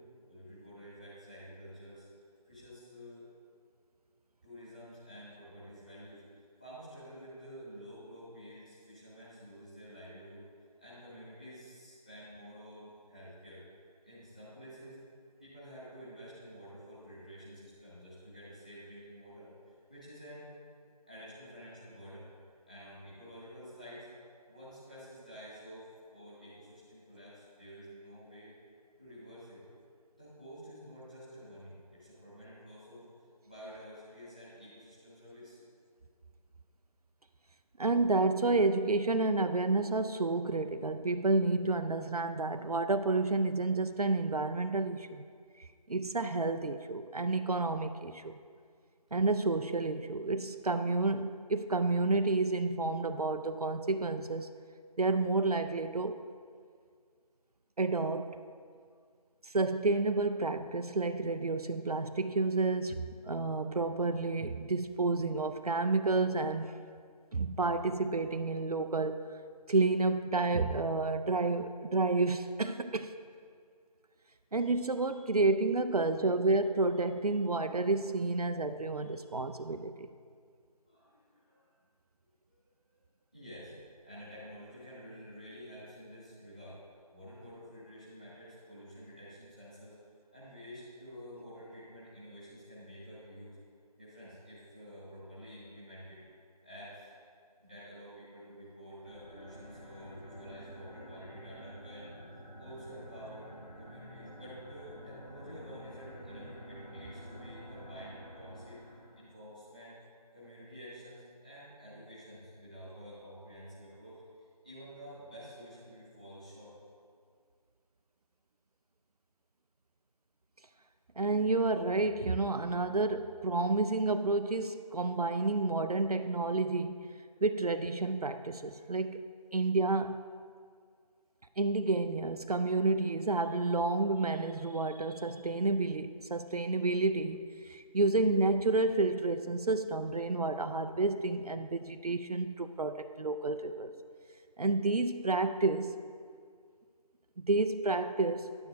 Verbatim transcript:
Reported effects agriculture, fishes, uh, tourism and properties values. Farmers struggle with the low crop yields, fishermen lose their livelihood, and communities spend more on healthcare. In some places, people have to invest in waterfall filtration systems just to get safe drinking water, which is an additional financial burden. And on ecological sides, once species dies off or ecosystem collapse, there is no way to reverse it. The cost is not just the money, it's a permanent loss of biodiversity and ecosystem service. And that's why education and awareness are so critical. People need to understand that water pollution isn't just an environmental issue, it's a health issue, an economic issue, and a social issue. It's commun- if community is informed about the consequences, they are more likely to adopt sustainable practice like reducing plastic uses, uh, properly disposing of chemicals, and participating in local cleanup di- uh, drive, drives. And it's about creating a culture where protecting water is seen as everyone's responsibility. Yes, and technology can really, really helps in this regard. Modern water filtration methods, pollution detection sensors, and waste uh, water treatment innovations can make a huge difference if uh, properly implemented. Apps that allow people to report uh, pollutions or visualize water quality data can also empower communities. But uh, technology alone isn't enough. It needs to be combined with policy, enforcement, community actions, and educations. Without a comprehensive approach, even the best solution will fall short. And you are right, you know, another promising approach is combining modern technology with tradition practices. Like India, indigenous communities have long managed water sustainability, sustainability using natural filtration system, rainwater harvesting, and vegetation to protect local rivers. And these practice these practice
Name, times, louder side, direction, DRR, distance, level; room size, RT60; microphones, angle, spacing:
voice 1, 0.0-2.0 2.4-3.3 4.4-6.2 6.6-10.5 10.8-13.6 14.0-15.0 15.4-20.5 21.1-22.3 22.7-24.1 24.5-28.5 29.0-29.6 30.1-33.1 33.4-35.6 74.6-74.7 75.0-75.3 79.0-79.5 80.3-80.4 80.8-81.8 82.6-82.9 83.3-83.7 84.0-86.8 87.1-90.0 90.3-93.6 94.0-96.2 96.6-97.1 97.6-102.1 102.6-103.5 103.8-109.9 110.3-116.7 127.3-127.4, equal, 10° left, -12 dB, 1.5 m, -50 dB
voice 2, 37.8-45.2 45.6-48.4 49.1-54.5 55.0-56.2 57.8-58.4 59.4-66.8 67.3-69.3 69.7-73.2 74.5-80.1 121.2-127.2 127.4-129.2 129.5-130.2 131.6-143.9 144.6-146.0 147.4-148.5, right 3 dB, 65° right, 9 dB, 0.4 m, -30 dB
sound 1, 99.0-109.4, equal, 90° left, 1.6 m, -49 dB
11.5 x 9.4 x 2.6 m, 2.1 s
figure-of-eight pair, 175°, 20 cm